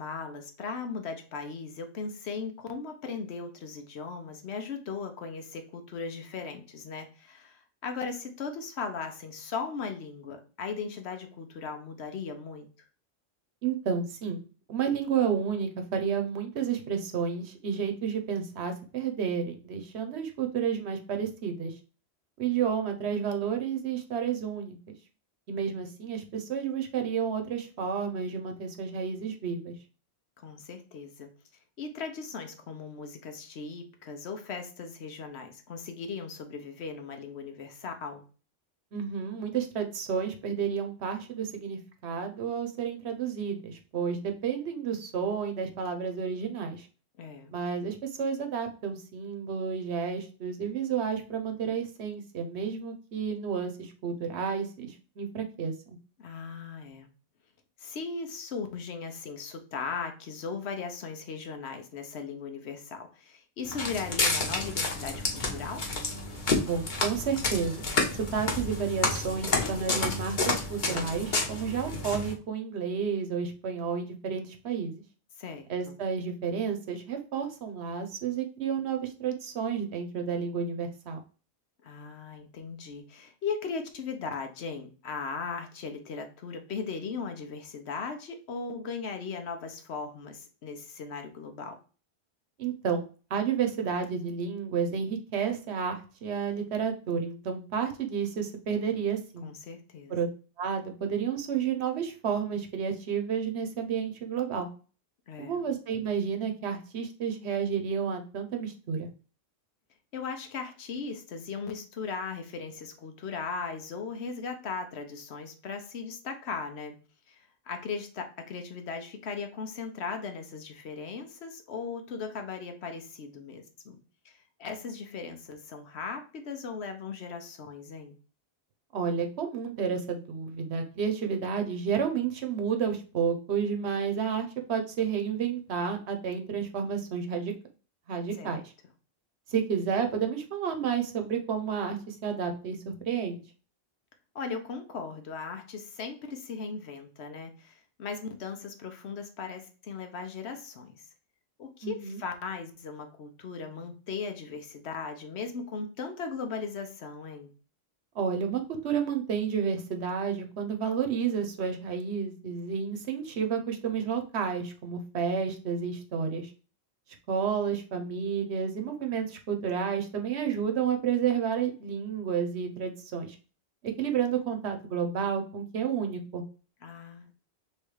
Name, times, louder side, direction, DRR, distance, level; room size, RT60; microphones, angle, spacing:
voice 1, 0.0-12.7 30.4-31.3 31.8-38.2 47.2-47.5 56.2-57.1 57.8-65.8 75.4-75.9 81.8-91.8 99.4-100.2 105.3-105.6 110.1-117.0 117.3-124.0 124.2-128.1 138.4-138.6 144.3-151.0 151.6-157.5 176.8-177.3, left 5 dB, 80° left, 5 dB, 1.1 m, -38 dB
voice 2, 13.6-14.4 14.7-21.7 22.4-24.9 25.5-29.7 38.9-46.9 47.5-55.7 66.6-67.8 68.3-75.0 75.7-81.2 92.6-93.0 93.3-99.5 100.1-100.3 100.6-104.7 105.4-109.1 128.9-137.5 138.1-138.6 139.5-143.4 151.8-152.2 158.1-166.5 167.3-173.4 173.8-176.4, right 7 dB, 80° right, 6 dB, 1.1 m, -31 dB
Walk footsteps, 63.7-72.3, left 3 dB, 50° left, 1.0 m, -30 dB
3.3 x 3.1 x 4.7 m, 0.37 s
omnidirectional pair, 1.1 m